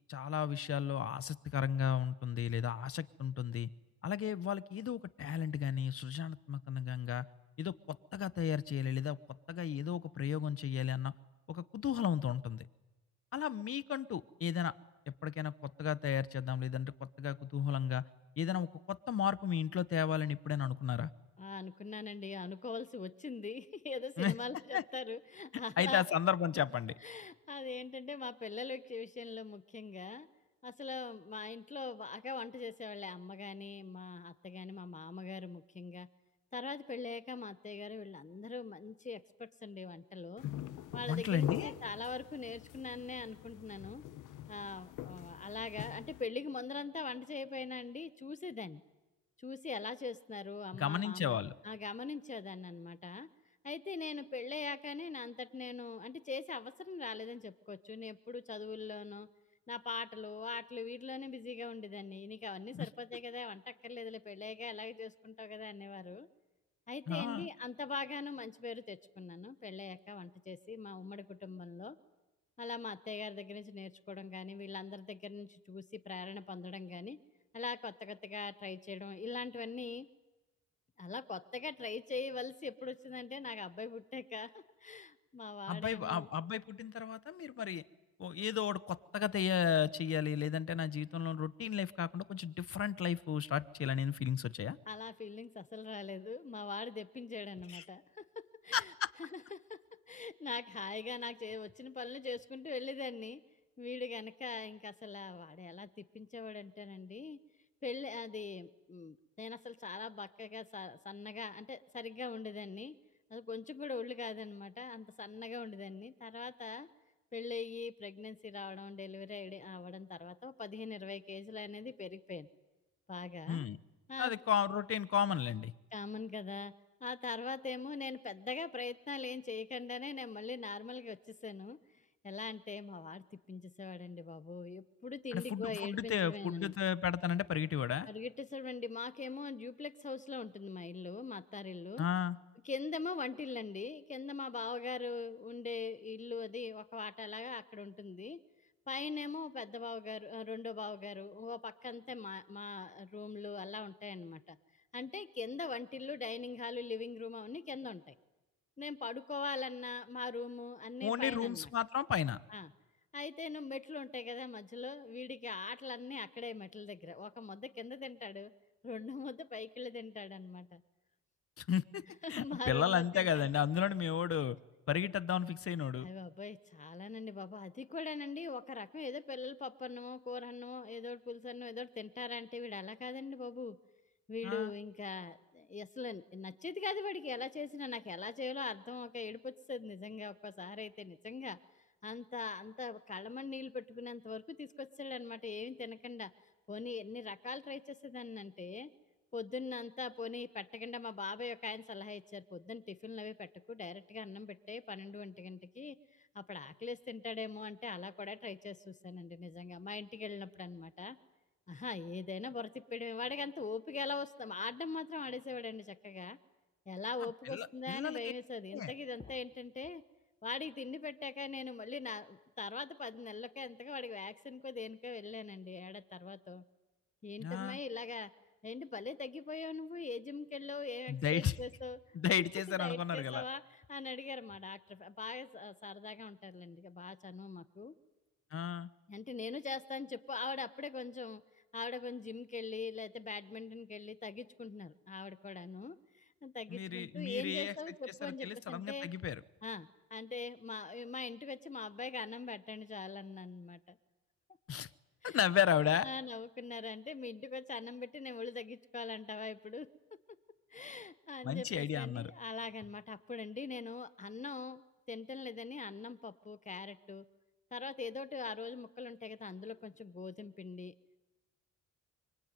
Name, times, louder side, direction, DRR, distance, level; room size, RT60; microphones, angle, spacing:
voice 1, 0.1-3.7 4.0-7.3 7.6-9.2 9.5-11.1 11.5-12.7 13.3-14.7 15.2-18.0 18.4-21.1 24.2-24.3 24.7-24.8 25.8-26.9 41.1-41.7 50.7-51.5 62.7-62.9 67.1-67.5 85.7-87.8 88.2-94.8 97.7-97.8 98.7-99.1 123.5-123.8 124.2-125.7 135.3-138.1 142.0-142.4 161.0-162.4 171.6-172.0 172.3-174.6 174.9-176.1 184.4-184.7 217.5-218.3 218.7-218.9 227.4-227.8 231.1-231.5 232.1-233.4 238.5-238.9 246.7-247.7 248.2-249.4 254.7-254.9 255.2-256.1 261.4-262.3, left 9 dB, 50° left, 17 dB, 1.0 m, -34 dB
voice 2, 21.4-26.0 27.0-30.3 30.6-36.1 36.5-40.4 40.9-44.0 44.5-48.8 49.4-51.4 51.6-53.3 53.6-59.3 59.7-66.3 66.9-72.0 72.6-77.2 77.5-80.1 81.0-86.3 94.9-98.9 99.2-103.4 103.8-107.4 107.8-113.0 113.3-116.9 117.3-122.5 123.1-123.7 124.1-124.3 125.9-126.7 127.0-131.8 132.2-136.7 138.1-142.1 142.6-148.4 148.9-154.6 154.9-158.1 158.8-161.7 162.5-162.7 163.1-168.5 168.8-170.8 172.2-173.5 176.0-183.8 184.3-191.6 192.0-196.3 196.7-198.9 199.3-211.2 211.7-216.4 216.9-220.0 220.4-226.6 227.2-228.3 228.6-232.0 232.7-237.9 239.1-241.4 241.7-249.1 249.6-254.0 255.2-255.4 256.0-259.9 260.7-264.8 265.1-267.2 267.7-270.9, left 4 dB, 25° left, 14 dB, 1.4 m, -42 dB
sound 1, 40.4-46.2, left 13 dB, 85° left, 1.3 m, -45 dB
25.0 x 24.0 x 9.3 m, 1.1 s
cardioid pair, 90°, 30 cm